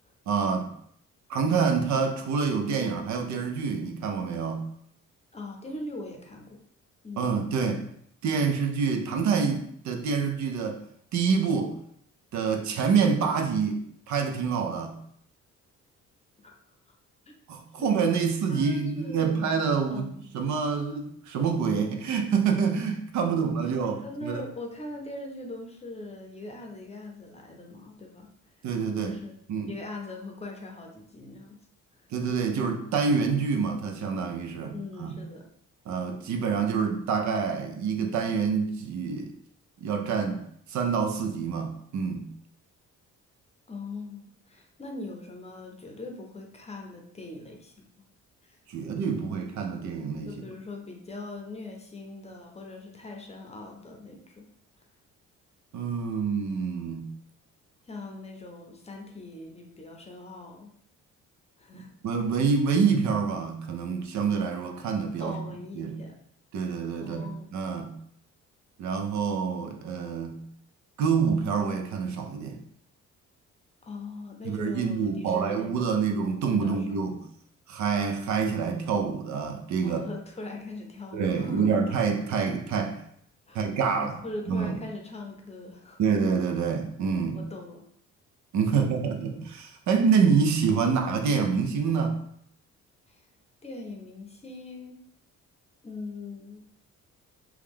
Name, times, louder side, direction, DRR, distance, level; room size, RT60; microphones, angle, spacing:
voice 1, 0.3-0.7 1.3-4.7 7.2-7.8 8.2-10.8 11.1-11.7 12.3-13.8 14.1-15.0 17.5-20.1 20.3-24.4 28.6-29.2 29.5-29.7 32.1-34.7 35.0-35.1 35.9-39.3 39.8-42.3 48.7-50.3 55.7-57.1 61.7-65.4 65.7-66.0 66.5-67.9 68.8-70.4 71.0-72.6 74.4-77.2 77.7-80.0 81.1-83.0 83.5-84.8 86.0-87.4 88.5-92.2, right 5 dB, 70° right, 5 dB, 0.6 m, -27 dB
voice 2, 5.3-6.6 7.0-7.4 16.4-16.5 17.3-17.4 17.8-18.0 18.5-19.4 19.9-20.2 23.3-23.4 23.7-28.3 28.6-28.7 29.0-29.3 29.7-31.6 31.9-32.1 34.7-35.4 43.7-47.7 48.4-48.6 50.3-54.5 57.8-60.7 61.6-61.9 65.2-66.2 67.0-67.5 73.8-76.1 76.5-76.9 79.8-81.8 83.5-83.6 84.0-86.0 87.3-87.9 93.1-93.3 93.6-95.0 95.8-96.6, left 2 dB, 20° left, 2 dB, 0.6 m, -41 dB
3.0 x 2.3 x 3.5 m, 0.67 s
cardioid pair, 90°, 30 cm